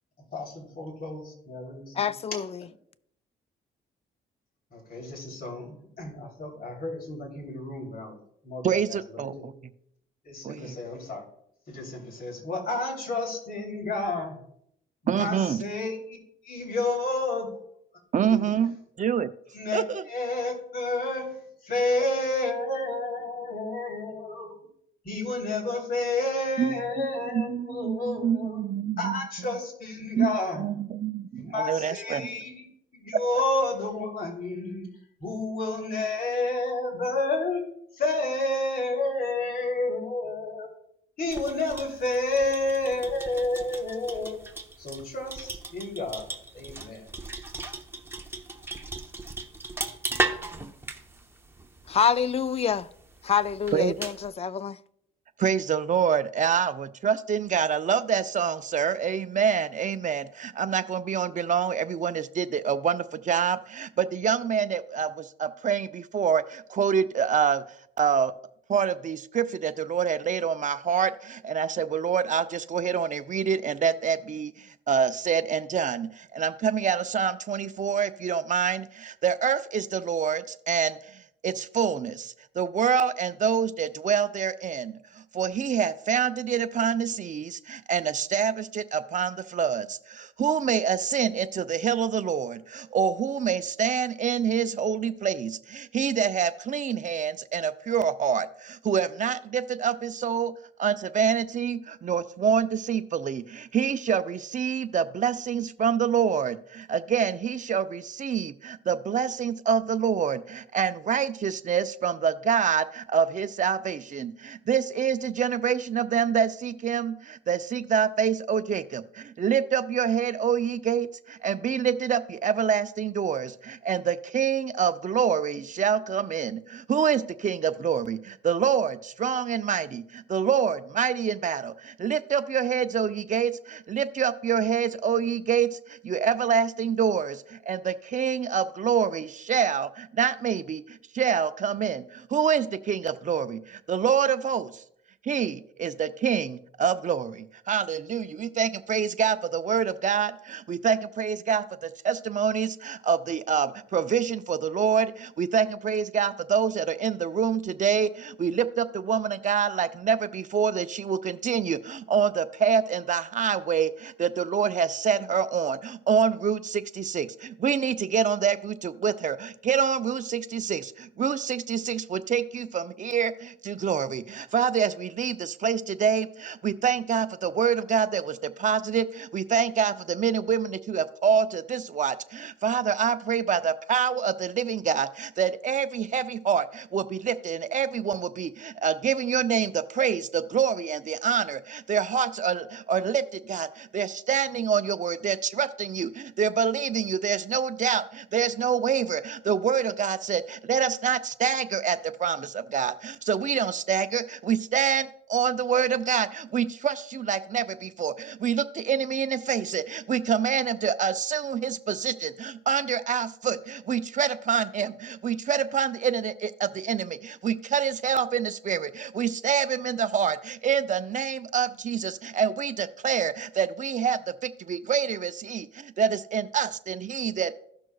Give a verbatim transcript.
Apostle, before we close, may I release? Absolutely. Okay, it's just a song. I felt, I heard it as soon as I came in the room, but I was more. Praise it. Oh, okay. It simply says, I'm sorry. It just simply says, well, I trust in God, mm-hmm. my Savior. Mm-hmm. Do it. Never fail. He will never fail. I trust in God, my Savior, the one who will never fail. He will never fail. So trust in God. Amen. Hallelujah. Hallelujah. Evangelist Evelyn. Praise the Lord. I will trust in God. I love that song, sir. Amen. Amen. I'm not going to be on long. Everyone has did a wonderful job. But the young man that uh, was uh, praying before quoted uh, uh, part of the scripture that the Lord had laid on my heart. And I said, well, Lord, I'll just go ahead on and read it and let that be uh, said and done. And I'm coming out of Psalm twenty-four, if you don't mind. The earth is the Lord's and its fullness, the world and those that dwell therein. For he hath founded it upon the seas and established it upon the floods. Who may ascend into the hill of the Lord, or who may stand in his holy place? He that hath clean hands and a pure heart, who have not lifted up his soul unto vanity, nor sworn deceitfully. He shall receive the blessings from the Lord. Again, he shall receive the blessings of the Lord, and righteousness from the God of his salvation. This is the generation of them that seek him, that seek thy face, O Jacob. Lift up your head, O ye gates, and be lifted up, ye everlasting doors, and the King of glory shall come in. Who is the King of glory? The Lord, strong and mighty, the Lord, mighty in battle. Lift up your heads, O ye gates, lift up your heads, O ye gates, you everlasting doors, and the King of glory shall, not maybe, shall come in. Who is the King of glory? The Lord of hosts. He is the King of glory. Hallelujah. We thank and praise God for the word of God. We thank and praise God for the testimonies of the uh, provision for the Lord. We thank and praise God for those that are in the room today. We lift up the woman of God like never before, that she will continue on the path and the highway that the Lord has set her on, on Route sixty-six. We need to get on that route to, with her. Get on Route sixty-six. Route sixty-six will take you from here to glory. Father, as we leave this place today, we thank God for the word of God that was deposited. We thank God for the men and women that you have called to this watch. Father, I pray by the power of the living God that every heavy heart will be lifted and everyone will be uh, giving your name the praise, the glory, and the honor. Their hearts are, are lifted, God. They're standing on your word. They're trusting you. They're believing you. There's no doubt. There's no waver. The word of God said, let us not stagger at the promise of God. So we don't stagger. We stand on the word of God. We trust you like never before. We look the enemy in the face. We command him to assume his position under our foot. We tread upon him. We tread upon the enemy of the enemy. We cut his head off in the spirit. We stab him in the heart in the name of Jesus. And we declare that we have the victory. Greater is he that is in us than he that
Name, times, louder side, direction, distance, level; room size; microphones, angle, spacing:
voice 1, 0.3-2.0 4.7-8.2 8.4-9.4 10.2-11.2 11.7-14.3 15.0-16.2 16.4-17.5 18.3-18.5 19.5-19.8 20.1-21.3 21.6-24.5 25.0-28.6 29.0-30.6 31.3-32.6 32.9-34.9 35.2-37.6 38.0-40.7 41.2-44.4 44.8-46.3 46.5-47.0, left 2 dB, 50° left, 3.1 m, -30 dB
voice 2, 2.0-2.7 51.9-52.9 53.2-54.8, left 7 dB, 30° left, 0.4 m, -26 dB
voice 3, 8.6-9.7 10.4-10.8 15.1-15.6 18.1-19.3 19.7-20.0 26.6-26.8 27.3-29.2 30.2-32.3 53.7-53.9 55.4-67.6 68.0-68.3 68.7-100.5 100.8-144.8 145.2-227.5, right 7 dB, 40° right, 0.5 m, -26 dB
sound 1, 41.3-54.3, right 2 dB, 10° right, 0.9 m, -37 dB
16.0 x 6.1 x 2.3 m
cardioid pair, 90°, 20 cm